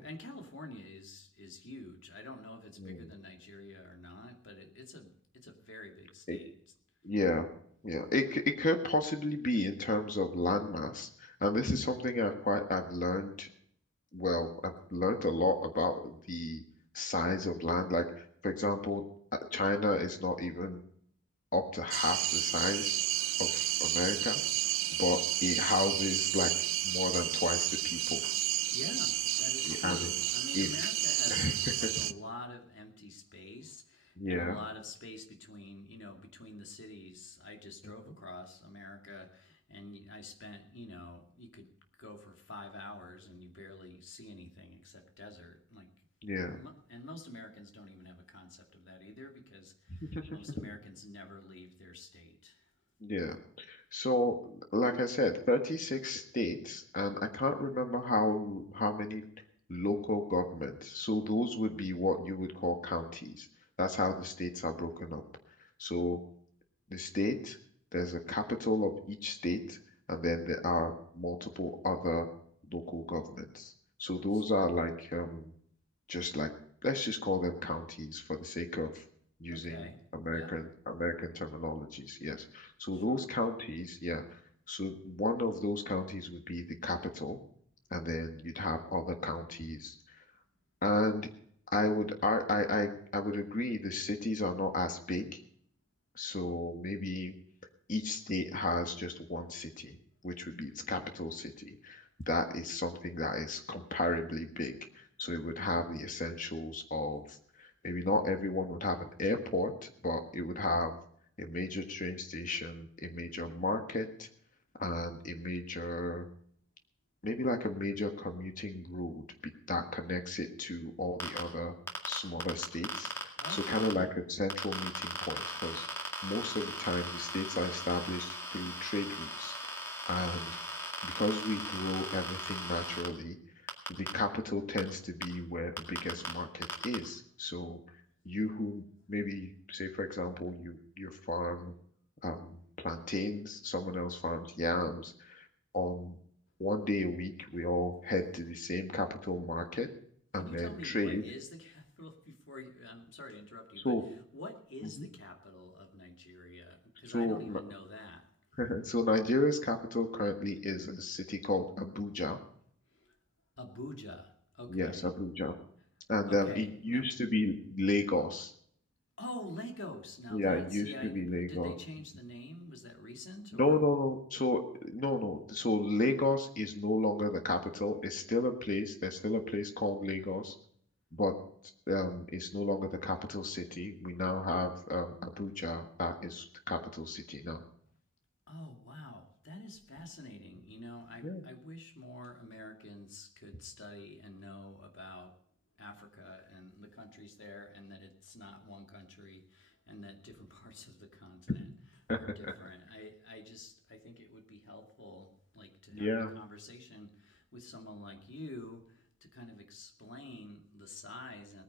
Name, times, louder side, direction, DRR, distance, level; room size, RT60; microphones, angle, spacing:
voice 1, 0.0-5.1 5.4-6.7 28.7-31.5 31.8-41.7 42.0-45.9 46.4-52.7 74.3-74.4 79.5-80.0 80.3-80.5 82.9-83.3 123.4-124.1 149.6-149.7 150.3-158.3 162.9-163.1 163.6-165.1 165.8-165.9 166.3-167.1 169.2-173.8 188.5-195.3 195.8-211.6, left 2 dB, 70° left, 4 dB, 2.4 m, -48 dB
voice 2, 2.8-3.1 6.3-6.4 7.0-7.5 7.8-13.5 14.1-16.6 16.9-19.0 19.5-20.8 21.5-23.0 23.4-24.4 25.0-26.5 26.8-28.2 29.6-30.1 30.5-30.9 31.3-31.5 31.8-31.9 34.2-34.6 38.1-38.2 46.2-46.6 49.9-50.3 50.6-50.7 53.0-59.2 59.7-63.5 63.8-65.2 65.8-66.2 66.9-67.6 67.9-69.8 70.1-72.3 72.7-73.7 74.0-75.5 76.1-76.5 76.8-79.0 79.4-84.4 84.7-87.4 87.9-89.9 90.8-91.3 91.7-95.4 96.1-97.3 97.9-100.0 100.2-109.7 110.0-110.9 111.4-114.3 114.8-116.2 117.2-119.2 119.7-121.7 122.0-123.1 123.5-125.8 126.2-129.7 130.1-130.6 131.0-133.4 133.9-137.8 138.2-138.8 139.1-141.7 142.2-145.5 145.7-146.2 146.6-149.9 150.3-151.2 153.8-154.0 155.0-155.1 157.1-157.6 158.6-162.4 164.7-165.5 166.1-168.5 170.3-171.7 173.5-180.5 181.1-181.3 181.9-187.6 191.2-191.4 202.1-202.2 202.4-202.5 205.9-206.3, left 2 dB, 40° left, 7 dB, 1.5 m, -33 dB
sound 1, 21.9-32.1, right 15 dB, 80° right, 0.5 m, -31 dB
sound 2, 121.2-121.4 121.9-123.9 124.5-133.1 133.7-134.1 134.8-134.9 135.2-135.3 135.8-136.3 136.6-137.0, left 1 dB, 15° left, 2.0 m, -38 dB
19.5 x 9.6 x 5.4 m, 0.62 s
head